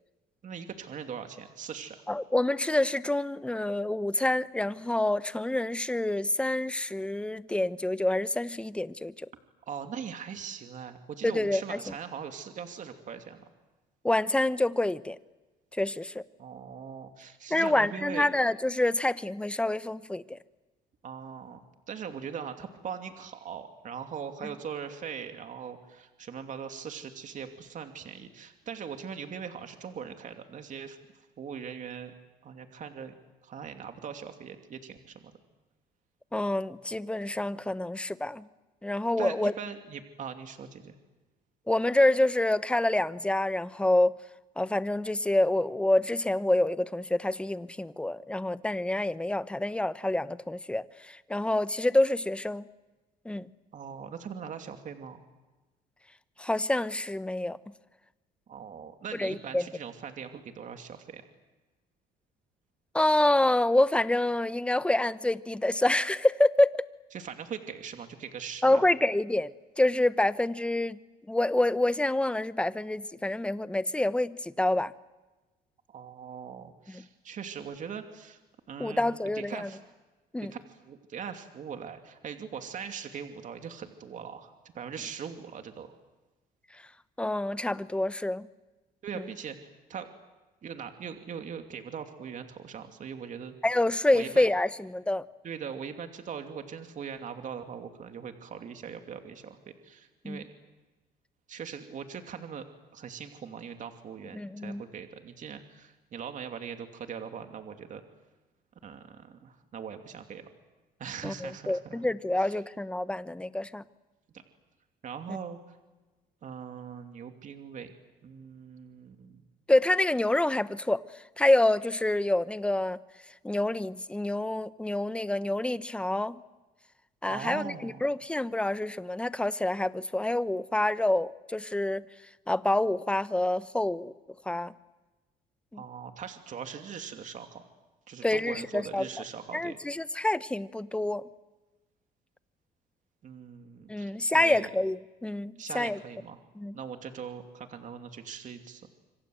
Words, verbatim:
那一个成人多少钱？四十啊？呃，我们吃的是中呃，午餐，然后成人是三十点九九还是三十一点九九。哦，那也还行哎，我记对对对，得我们吃还行。晚餐好像有四要四十块钱呢。晚餐就贵一点，确实是。哦，是但是这样的，晚餐它因为的就是菜品会稍微丰富一点。哦，但是我觉得啊，他不帮你烤，然后还有嗯。座位费，然后什么乱七八糟四十，其实也不算便宜。但是我听说牛鞭位好像是中国人开的，那些服服务人员好像看着好像也拿不到小费，也也挺什么的。嗯，基本上可能是吧。然后我我但一般你啊，你说姐姐。我们这儿就是开了两家，然后呃，反正这些我我之前我有一个同学他去应聘过，然后但人家也没要他，但是要了他两个同学，然后其实都是学生。嗯。哦，那他们能拿到小费吗？好像是没有。哦，那或者你一般去这一点点。种饭店会给多少小费啊？哦，我反正应该会按最低的算。就反正会给是吗？就给个呃，十。会给一点，就是百分之我我我现在忘了是百分之几，反正每回每次也会几刀吧。哦，嗯。确实，我觉得，嗯，五刀左右得看服的样子。嗯。得看服得按服务来。哎，如果三十给五刀也就很多了，这百分之十五了，这都。嗯，差不多是。对呀，并嗯。且他又拿又又又给不到服务员头上，所以我觉得还有税我一般，费啊什么的。对的，我一般知道如果真服务员拿不到的话，我可能就会考虑一下要不要给小费，因为嗯。确实我这看他们很辛苦嘛，因为当服务员才会嗯嗯。给的。你既然你老板要把这些都磕掉的话，那我觉得，嗯，那我也不想给了。嗯，对，但是主要就看老板的那个啥。的，然嗯。后，嗯，牛冰味，嗯，对，它那个牛肉还不错，它有就是有那个牛里脊牛牛那个牛肋条，啊，还有那个牛哦，肉片，不知道是什么，它烤起来还不错，还有五花肉，就是啊薄五花和厚五花。嗯。哦，它是主要是日式的烧烤，就是对，中国人日式的做的日式烧烤，烧烤店。但是其实菜品不多。嗯，嗯，虾也可以，嗯，虾也虾也可以。可以吗？嗯。那我这周看看能不能去吃一次。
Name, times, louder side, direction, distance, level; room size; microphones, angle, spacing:
voice 1, 0.4-2.0 9.7-13.4 16.4-18.3 21.0-31.0 31.4-32.1 32.4-33.1 33.4-35.3 39.2-40.9 53.7-55.2 58.5-61.2 67.1-68.8 75.9-78.4 78.7-79.8 80.5-80.6 80.9-85.9 89.0-89.6 89.9-90.1 90.6-93.6 94.1-94.5 95.4-100.5 101.5-102.7 102.9-108.0 108.8-110.5 111.0-112.0 112.4-112.6 114.3-114.4 115.0-115.8 116.4-117.9 118.2-119.4 127.3-128.0 135.7-137.6 138.1-139.8 143.2-144.7 145.6-146.4 146.7-148.8, right 7 dB, 50° right, 2.8 m, -41 dB
voice 2, 2.1-9.1 11.2-11.8 14.0-15.2 15.7-16.2 17.5-20.4 36.3-38.5 38.8-39.5 41.7-44.1 44.6-52.6 53.2-53.5 56.4-57.6 59.2-59.6 62.9-66.8 68.6-69.5 69.8-71.0 71.3-74.9 78.8-79.7 80.3-80.5 87.2-88.5 93.6-95.2 100.2-100.4 104.3-104.8 111.2-113.8 115.3-115.4 119.7-121.0 121.4-123.0 123.4-126.4 127.2-132.0 132.5-134.1 134.5-134.7 135.7-135.8 138.2-139.1 139.5-141.2 143.9-146.0 146.6-146.7, left 1 dB, 5° left, 0.9 m, -27 dB
27.0 x 25.0 x 7.9 m
cardioid pair, 110°, 17 cm